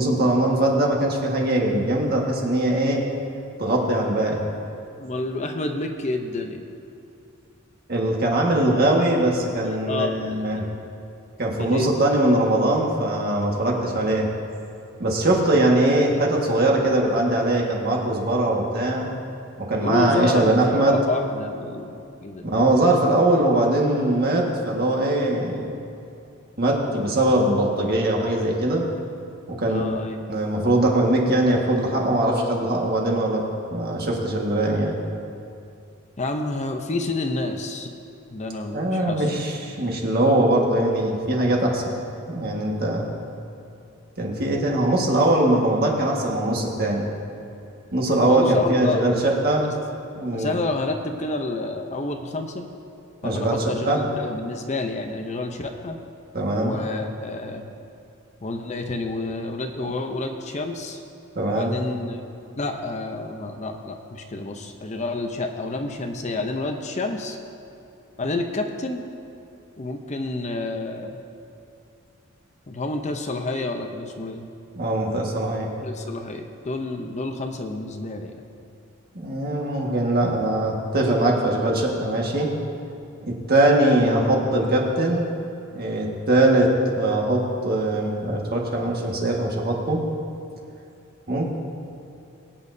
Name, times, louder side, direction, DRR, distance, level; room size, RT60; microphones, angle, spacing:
voice 1, 0.0-3.0 3.6-4.4 7.9-10.6 11.4-14.3 15.0-19.1 19.6-21.0 22.4-25.7 26.6-28.9 29.6-29.8 30.2-33.4 33.7-35.0 38.7-42.0 42.3-43.2 44.2-47.1 47.9-49.6 50.2-50.5 53.2-53.6 53.9-54.0 56.3-56.7 59.8-59.9 61.4-61.7 74.8-75.7 79.2-82.5 83.2-85.3 85.7-86.7 87.0-90.0 91.3-91.5, right 1 dB, 45° right, -1 dB, 1.7 m, -21 dB
voice 2, 5.0-6.6 9.6-10.8 11.6-12.1 19.8-22.5 29.6-30.2 36.2-37.9 38.3-39.3 48.2-49.7 50.3-52.7 53.2-56.0 56.5-57.6 58.4-61.0 61.5-62.2 62.6-67.4 68.2-69.0 69.8-71.2 72.7-74.4 75.8-78.4, left 2 dB, 35° left, 4 dB, 0.7 m, -29 dB
22.0 x 8.7 x 2.7 m, 2.6 s
head